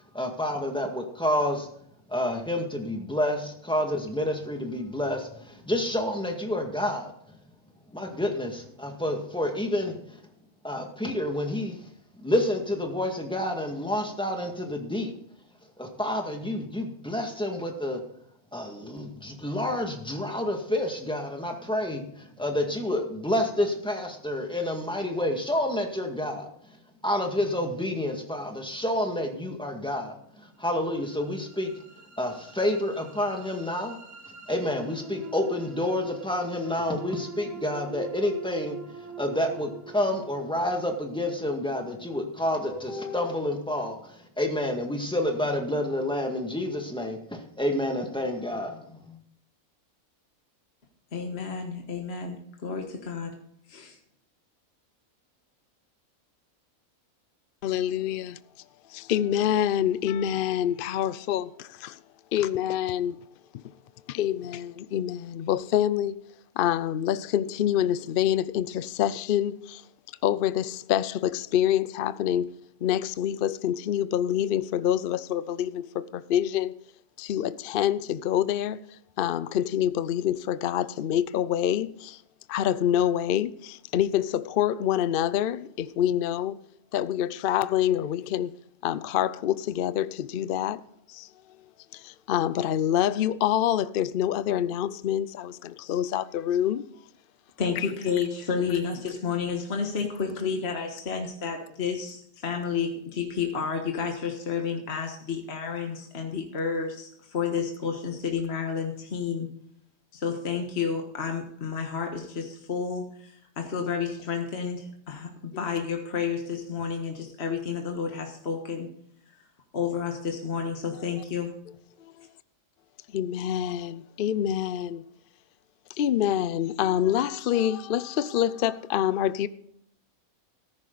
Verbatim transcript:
uh, Father, that would cause uh, him to be blessed, cause his ministry to be blessed. Just show him that you are God. My goodness, uh, for, for even uh, Peter, when he listened to the voice of God and launched out into the deep, uh, Father, you, you blessed him with a, a large drought of fish, God. And I pray uh, that you would bless this pastor in a mighty way. Show him that you're God. Out of his obedience, Father, show him that you are God. Hallelujah. So we speak uh, favor upon him now. Amen. We speak open doors upon him now. We speak, God, that anything uh, that would come or rise up against him, God, that you would cause it to stumble and fall. Amen. And we seal it by the blood of the Lamb in Jesus' name. Amen. And thank God. Amen. Amen. Glory to God. Hallelujah. Amen. Amen. Powerful. Amen. Amen. Amen. Well, family, um, let's continue in this vein of intercession over this special experience happening next week. Let's continue believing for those of us who are believing for provision to attend, to go there. Um, continue believing for God to make a way out of no way, and even support one another if we know that we are traveling, or we can um, carpool together to do that. Um, but I love you all. If there's no other announcements, I was going to close out the room. Thank you, Paige, for leading us this morning. I just want to say quickly that I sense that this family G P R, you guys are serving as the Aarons and the Irvs for this Ocean City, Maryland team. So thank you. I'm, my heart is just full. I feel very strengthened uh, by your prayers this morning and just everything that the Lord has spoken over us this morning. So thank you. Amen. Amen. Amen. Um, lastly, let's just lift up um, our dear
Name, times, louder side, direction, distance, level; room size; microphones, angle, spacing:
voice 1, 0.1-1.7 2.1-7.1 7.9-10.2 10.6-11.9 12.2-15.1 15.8-18.0 18.5-26.5 27.0-31.7 32.2-34.0 34.3-49.2, left 1 dB, 5° left, 1.9 m, -29 dB
sound 1, 30.8-42.7, right 3 dB, 60° right, 3.9 m, -44 dB
voice 2, 51.1-53.4 53.7-54.0 97.6-109.5 110.1-118.9 119.7-121.5, left 6 dB, 50° left, 1.6 m, -31 dB
voice 3, 57.6-58.4 58.9-62.0 62.3-63.2 63.5-63.6 64.1-66.2 66.6-69.8 70.2-72.5 72.8-76.7 77.2-78.8 79.2-82.2 82.5-86.6 86.9-88.6 88.8-90.8 91.1-91.3 91.9-96.9 115.5-115.7 122.0-122.3 123.1-125.0 125.9-129.5, left 11 dB, 65° left, 0.5 m, -26 dB
14.0 x 10.5 x 4.0 m
omnidirectional pair, 1.5 m